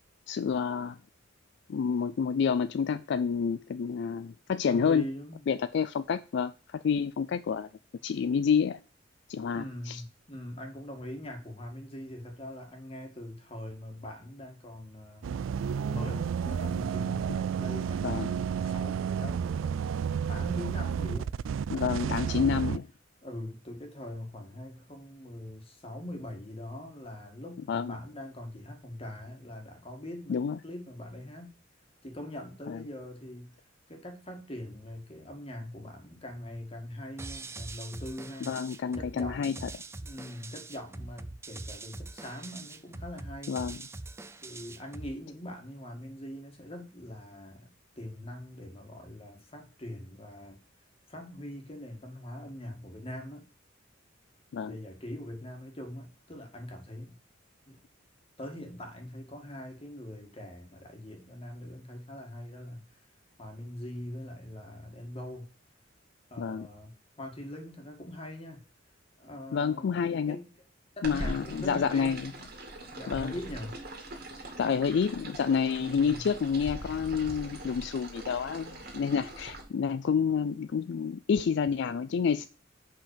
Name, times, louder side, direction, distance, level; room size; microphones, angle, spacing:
voice 1, 0.3-1.0 1.7-5.0 5.5-7.7 8.0-8.8 9.3-10.0 18.0-18.3 21.7-22.9 27.7-28.0 30.3-30.6 32.7-32.8 38.4-39.7 43.5-43.8 54.5-54.8 66.4-66.7 69.5-70.4 71.0-72.3 73.1-73.3 74.6-82.5, left 6 dB, 60° left, 0.3 m, -29 dB
voice 2, 4.7-5.5 9.5-15.3 15.9-19.9 20.3-21.3 21.7-22.6 23.2-31.5 32.0-33.5 33.9-38.5 38.9-39.5 40.0-43.6 44.4-50.6 51.1-53.4 54.6-57.2 57.7-57.8 58.4-62.8 63.4-65.4 66.3-68.6 69.2-70.5 70.9-72.2 72.9-73.8 75.8-76.3, left 1 dB, 30° left, 1.9 m, -42 dB
sound 1, 15.2-22.8, right 7 dB, 90° right, 0.3 m, -31 dB
sound 2, 37.2-45.2, right 2 dB, 15° right, 0.4 m, -43 dB
sound 3, 71.0-79.6, right 1 dB, 50° right, 2.3 m, -42 dB
5.7 x 5.3 x 6.7 m
head